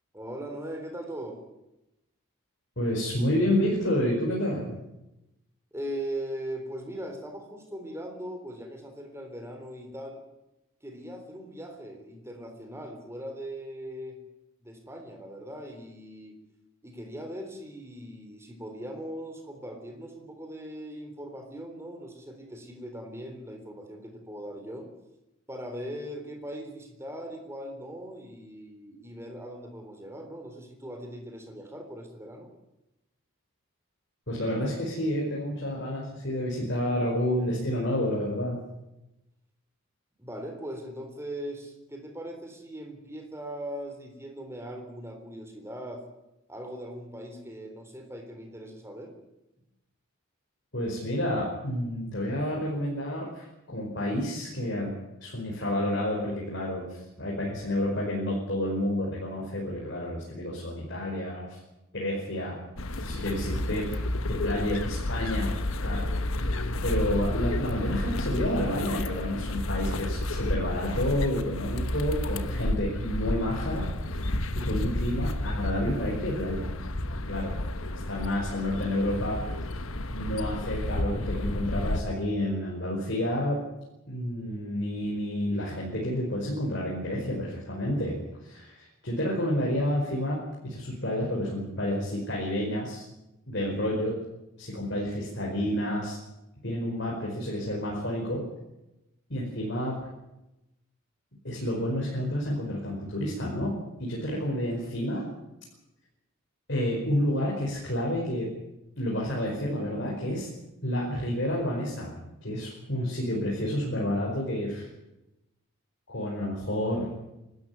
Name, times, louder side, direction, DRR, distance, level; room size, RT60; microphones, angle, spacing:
voice 1, 0.1-1.4 5.7-10.2 10.8-14.2 14.6-16.4 16.8-24.9 25.5-32.5 40.2-46.1 46.5-49.1, right 1 dB, 10° right, 4 dB, 3.7 m, -40 dB
voice 2, 2.8-4.7 34.3-38.6 50.7-54.9 55.2-61.6 61.9-62.6 63.0-64.0 64.3-65.5 65.8-66.1 66.8-73.8 74.5-76.7 77.1-77.6 78.0-79.4 80.1-83.6 84.1-88.1 88.4-90.4 90.6-93.0 93.5-94.1 94.6-96.2 96.6-98.4 99.3-99.9 101.4-103.7 104.0-105.2 106.7-108.5 109.0-110.5 110.8-112.1 112.4-114.8 116.1-117.1, left 1 dB, 55° left, -3 dB, 5.1 m, -29 dB
sound 1, 62.8-82.0, left 1 dB, 80° left, 1.3 m, -31 dB
24.5 x 13.0 x 9.6 m, 0.94 s
head